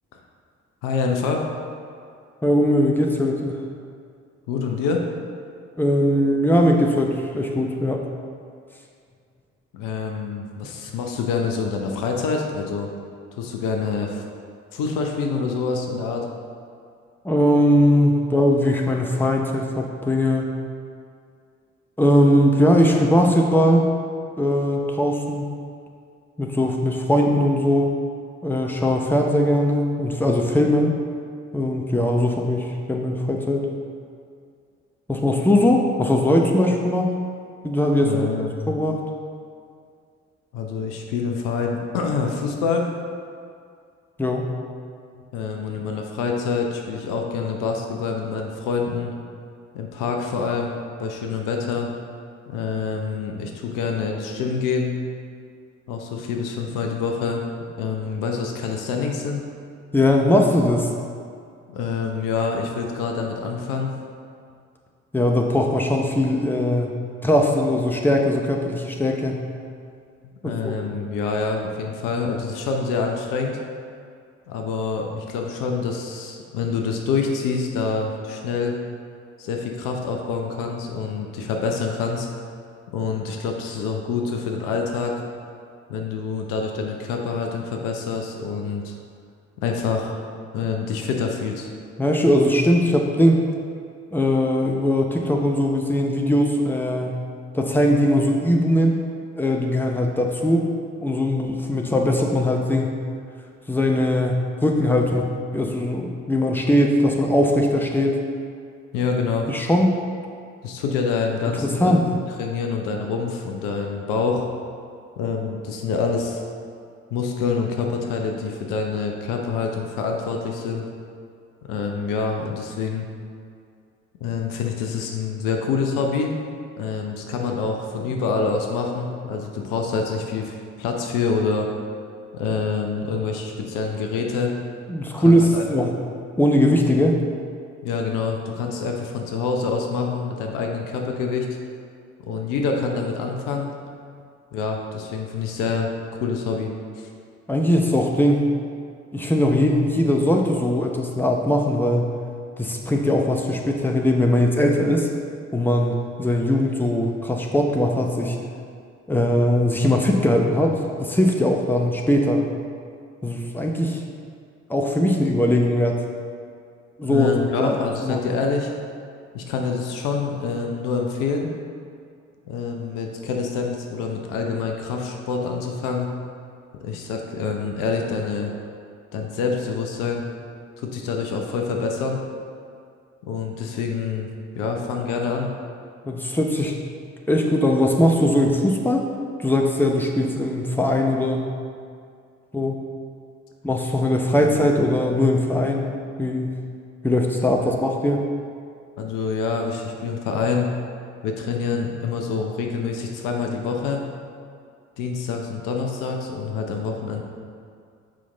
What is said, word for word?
Hi Jennifer, Hi Romeo, wie geht's dir heute? gut und dir? Ähm, ja, mir geht's heute echt gut, ja. Ähm, was machst du gerne so in deiner Freizeit? Also tust du gerne F- Fußball spielen oder sowas in der Art? Ähm, ja, wie ich meine Freizeit verbringe. Ähm, ja, ich spiele Basketball äh, draußen mit so mit Freunden und so. Äh, schaue Fernseher gerne und also Filme. Und ja, so verbringe ich gerne meine Freizeit. Was machst du so? Was hast du heute zum Beispiel gemacht? Wie, du- wie hast du deine Freizeit Ähm, verbracht? also ich spiele im Verein Fußball, Ja. ähm, und in meiner Freizeit spiele ich auch gerne Basketball mit meinen Freunden, im Park vor allem, bei schönem Wetter. Ähm, ich tue gerne ins Gym gehen, auch so vier bis fünfmal die Woche. Ähm, weißt du, was Calisthenics sind? Ja, machst du das? Ähm, ja, ich will gerade damit anfangen. Ja, da braucht man schon viel äh, Kraft und so Stärke, so körperliche Stärke. Ähm, ja, ja, auf jeden Fall. Also es ist schon sehr anstrengend, aber ich glaube schon, dass wenn du das durchziehst, da schnell sehr viel Kraft aufbauen kannst und dich verbessern kannst. Und ich glaube, das ist auch gut so für den Alltag, wenn du dadurch deine Körperhaltung verbesserst und einfach ähm, dich fitter fühlst. Ja, sch- also es stimmt, ich habe Ding äh, über TikTok und so gesehen, Videos, äh, da zeigen die immer so Übungen, äh, die gehören halt dazu und so mit verbessert man halt Ding, so seine Rückenhaltung, also so, wie man steht, dass man aufrechter steht. Ja, genau. Ist schon Das tut ja deinen ganzen interessant. Rücken trainieren und deinen Rumpf und deinen Bauch. Ähm, das sind ja alles Muskeln und Körperteile, die für deine Körperhaltung verantwortlich sind. Ähm, ja, und deswegen ähm, finde ich, das ist ein sehr cooles Hobby. Ähm, das kann man auch von überall aus machen. Also du brauchst da jetzt nicht viel Platz für oder ähm, irgendwelche speziellen Geräte. Das Du Coole kannst ist einfach, auch ohne Gewichtige. ja genau, du kannst es einfach von zu Hause aus machen mit deinem eigenen Körpergewicht. Und jeder kann damit anfangen. Ja, deswegen finde ich sehr cooles Hobby. Eigentlich ist es auch Ding. Ich finde auch, je, jeder sollte so etwas in der Art machen, weil das bringt ja auch was für spätere Leben, wenn man jetzt älter ist und man in seiner Jugend so krass Sport gemacht hat, sich, äh, sich immer fit gehalten hat. Das hilft ja auch dann später. Das ist eigentlich auch für mich eine Überlegung wert, sowas Ähm, in der ja, Art also zu ich sag dir machen. ehrlich, ich kann dir das schon ähm, nur empfehlen, ähm, mit Calisthenics oder mit allgemein Kraftsport anzufangen. Ich sag ähm, ehrlich, deine, dein Selbstbewusstsein tut sich dadurch auch voll verbessern. Und deswegen, ja, fang gerne an. Das hört sich echt gut an. Was machst du so im Fußball? Du sagst ja, du spielst im Verein oder so. Machst du es noch in der Freizeit oder nur im Verein? Wie, wie läuft es da ab? Was macht ihr? Also ja, ich, ich spiele im Verein. Wir trainieren immer so regelmäßig zweimal die Woche, dienstags und donnerstags und halt am Wochenende.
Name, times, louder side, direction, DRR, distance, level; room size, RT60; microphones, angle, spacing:
voice 1, 0.8-1.4 4.5-5.0 9.7-12.9 13.3-14.2 14.7-16.2 38.0-38.7 40.5-42.9 45.3-49.1 49.7-50.7 51.0-51.9 52.5-54.9 55.9-57.4 57.8-59.4 61.7-63.9 70.4-73.6 74.5-78.7 79.4-82.3 82.9-85.1 85.9-88.9 89.6-90.2 90.5-91.7 108.9-109.5 110.6-114.4 115.2-116.4 117.1-120.8 121.6-123.1 124.2-126.3 126.8-131.7 132.3-134.5 135.2-135.9 137.8-141.5 142.3-143.7 144.5-147.1 167.1-168.7 169.3-171.5 172.5-176.1 176.7-178.5 179.1-180.2 180.8-182.2 183.2-184.3 184.5-185.5 194.4-194.7 197.6-197.8 199.0-200.7 201.2-204.0 205.0-207.2, left 5 dB, 60° left, 2 dB, 0.8 m, -26 dB
voice 2, 2.4-3.6 5.8-8.0 17.2-20.5 22.0-23.9 24.4-25.5 26.4-27.9 28.4-30.9 31.5-33.7 35.1-37.1 37.6-38.2 38.7-39.0 44.2-44.5 59.9-60.9 65.1-66.9 67.2-69.4 70.4-70.7 92.0-93.4 94.1-97.2 97.5-99.0 99.4-100.6 101.0-103.0 103.7-108.2 109.5-109.9 111.5-112.0 134.9-136.0 136.4-137.2 147.5-148.5 149.1-152.1 152.6-155.1 155.5-158.4 159.1-162.4 163.2-164.0 164.7-166.0 167.0-167.3 167.6-168.2 186.1-186.7 187.3-189.0 189.4-191.5 192.5-192.8 193.6-195.8 196.2-196.6 197.0-198.2, left 1 dB, 5° left, 1 dB, 0.9 m, -20 dB
7.6 x 5.1 x 3.9 m, 2.3 s
figure-of-eight pair, 40°, 37 cm